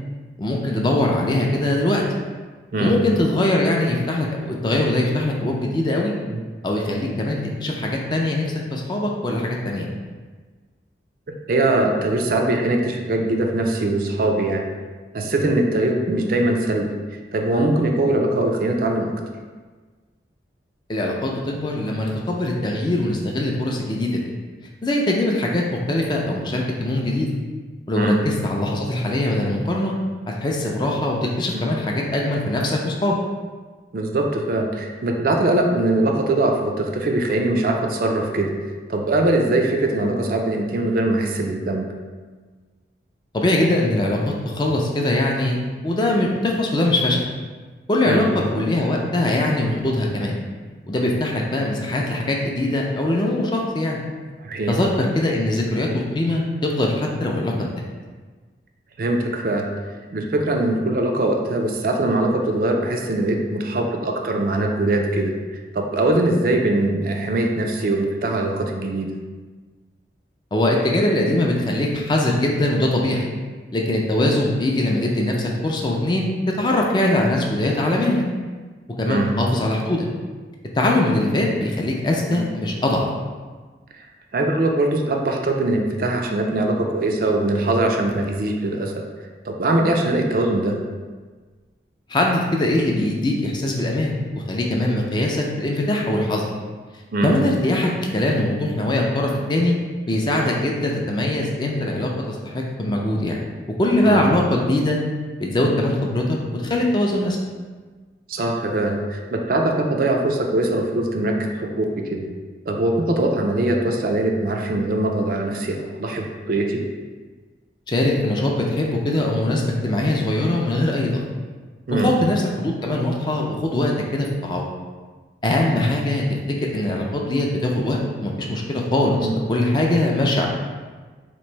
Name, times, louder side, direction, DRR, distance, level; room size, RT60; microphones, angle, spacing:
voice 1, 0.4-2.0 2.8-6.1 6.6-9.9 20.9-24.2 24.8-27.3 27.9-29.9 30.3-33.2 43.3-47.3 47.9-50.4 50.9-54.0 54.7-57.7 70.5-73.3 73.7-76.3 76.6-78.2 79.0-80.1 80.7-83.1 92.1-94.2 94.5-96.5 97.2-99.8 100.1-103.4 103.8-105.0 105.4-107.4 117.9-121.2 121.9-124.6 125.4-130.5, left 1 dB, 25° left, -1 dB, 0.4 m, -22 dB
voice 2, 11.5-14.7 15.1-16.9 17.3-19.1 28.0-28.2 31.5-31.7 33.9-38.6 38.9-41.9 48.0-48.2 54.4-54.8 59.0-59.6 60.1-65.3 65.7-69.1 79.1-79.3 82.3-82.4 84.3-89.0 89.4-90.8 97.1-97.3 104.0-104.2 108.3-112.3 112.7-116.8 121.9-122.1 125.7-125.8 129.2-129.3, right 2 dB, 50° right, 2 dB, 0.4 m, -21 dB
3.0 x 2.6 x 4.4 m, 1.4 s
head